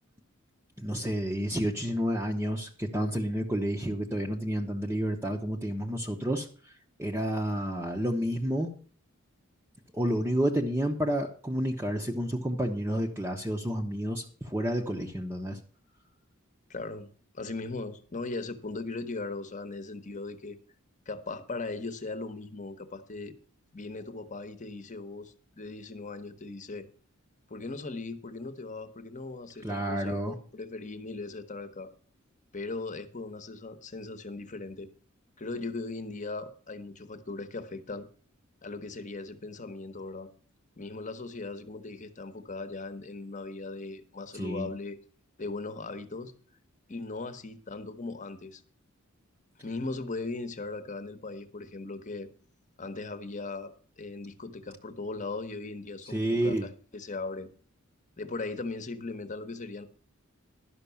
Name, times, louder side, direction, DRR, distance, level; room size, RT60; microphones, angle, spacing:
voice 1, 0.8-6.7 7.0-8.7 9.9-15.6 29.6-30.4 44.3-44.7 56.0-56.7, equal, 10° right, 0 dB, 0.9 m, -30 dB
voice 2, 16.7-17.1 17.3-20.6 21.1-23.3 23.7-26.9 27.5-31.9 32.5-34.9 35.4-38.1 38.6-40.3 40.8-45.0 45.4-46.3 46.9-48.6 49.6-52.3 52.8-57.5 58.2-59.9, left 3 dB, 35° left, 10 dB, 1.1 m, -38 dB
11.5 x 6.0 x 6.9 m, 0.44 s
head